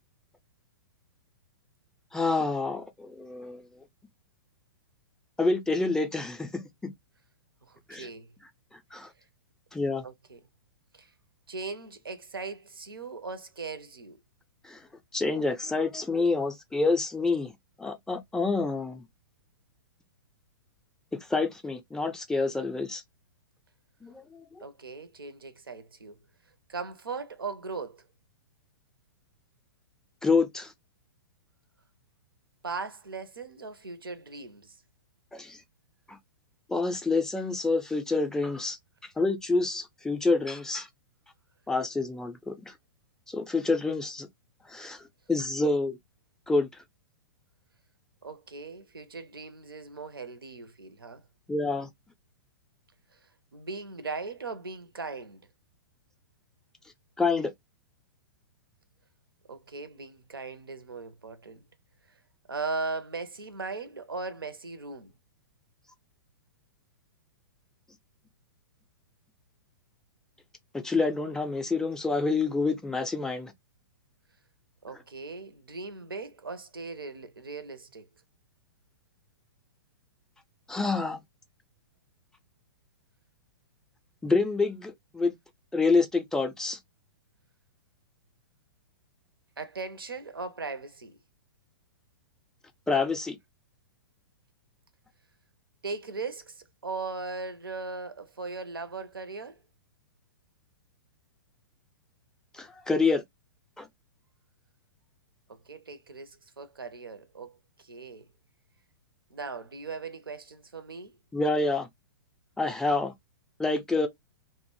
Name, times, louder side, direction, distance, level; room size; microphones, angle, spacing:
voice 1, 2.1-3.6 5.4-6.9 7.9-8.1 8.9-9.1 9.7-10.0 14.6-14.8 15.1-17.5 17.8-19.0 21.1-23.0 24.0-24.5 30.2-30.7 35.3-35.6 36.1-36.2 36.7-38.8 39.2-40.9 41.7-42.7 43.3-44.3 44.7-45.0 45.3-46.0 46.5-46.7 51.5-51.9 57.2-57.5 70.7-73.5 80.7-81.2 84.2-85.4 85.7-86.8 92.9-93.4 102.5-103.2 103.8-103.9 111.3-111.9 112.6-113.1 113.6-114.1, left 3 dB, 5° left, 0.4 m, -27 dB
voice 2, 7.7-8.3 10.0-10.4 10.9-11.1 11.5-14.2 24.6-26.2 26.7-28.1 32.6-34.8 45.6-45.8 48.2-51.2 53.5-55.4 59.5-61.6 62.5-65.1 74.8-78.1 89.6-91.2 95.8-99.6 105.5-108.3 109.3-111.2, right 4 dB, 85° right, 0.5 m, -39 dB
2.1 x 2.0 x 2.9 m
figure-of-eight pair, 110°, 12 cm